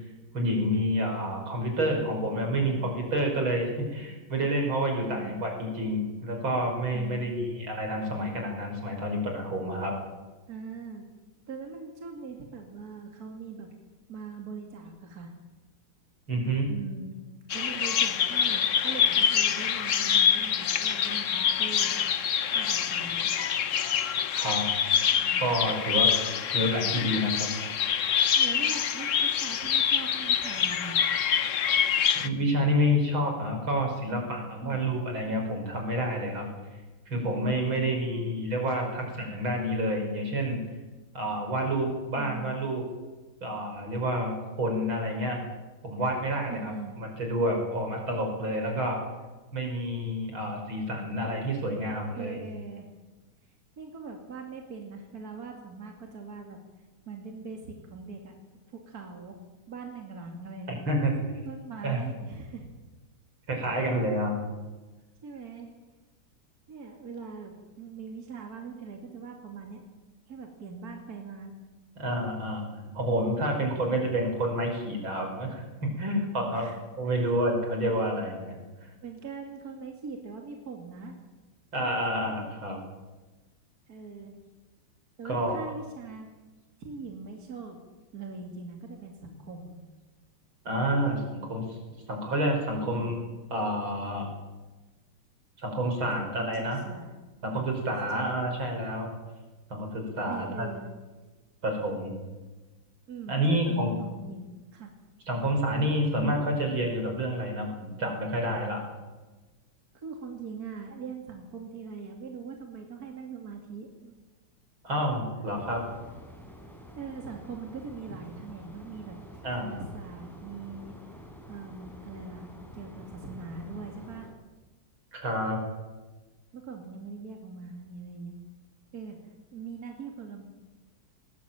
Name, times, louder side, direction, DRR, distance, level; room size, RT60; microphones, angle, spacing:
voice 1, 0.3-9.9 16.3-16.7 24.3-24.6 25.4-26.1 26.5-27.5 32.2-36.5 37.1-40.6 41.1-42.8 43.4-45.4 45.8-49.0 49.5-52.4 60.7-61.1 61.8-62.0 63.5-64.4 72.0-76.7 77.0-78.6 81.7-82.8 85.2-85.6 90.6-91.8 92.1-93.2 93.5-94.3 95.6-96.8 97.4-99.1 99.7-100.7 101.6-102.1 103.3-103.9 105.3-108.8 114.8-115.8 119.4-119.8 125.1-125.6, equal, 80° right, 2 dB, 6.3 m, -29 dB
voice 2, 2.4-3.0 5.0-5.4 6.9-7.5 10.5-11.0 11.5-13.7 14.1-15.3 16.7-17.2 17.5-22.0 22.5-23.3 25.2-25.5 28.4-31.0 34.6-34.8 37.6-38.3 42.1-42.6 46.5-47.0 52.2-52.9 53.8-56.6 57.1-58.4 58.7-59.4 59.7-60.8 61.5-62.7 63.7-63.8 65.2-65.7 66.7-69.8 70.3-71.5 76.5-76.8 77.1-77.3 79.0-81.2 83.9-84.4 85.2-86.3 86.8-87.8 88.1-89.8 92.8-93.2 96.1-97.1 98.1-98.3 100.3-100.9 103.1-104.9 109.9-114.1 117.0-119.2 119.6-120.9 121.5-122.5 122.7-124.3 126.5-128.4 128.9-130.5, right 5 dB, 50° right, 2 dB, 2.9 m, -41 dB
Bird vocalization bird call bird song, 17.5-32.3, left 8 dB, 50° left, 1.0 m, -26 dB
sound 1, 115.5-124.3, equal, ahead, 5.0 m, -48 dB
20.0 x 20.0 x 8.9 m, 1.2 s
omnidirectional pair, 2.2 m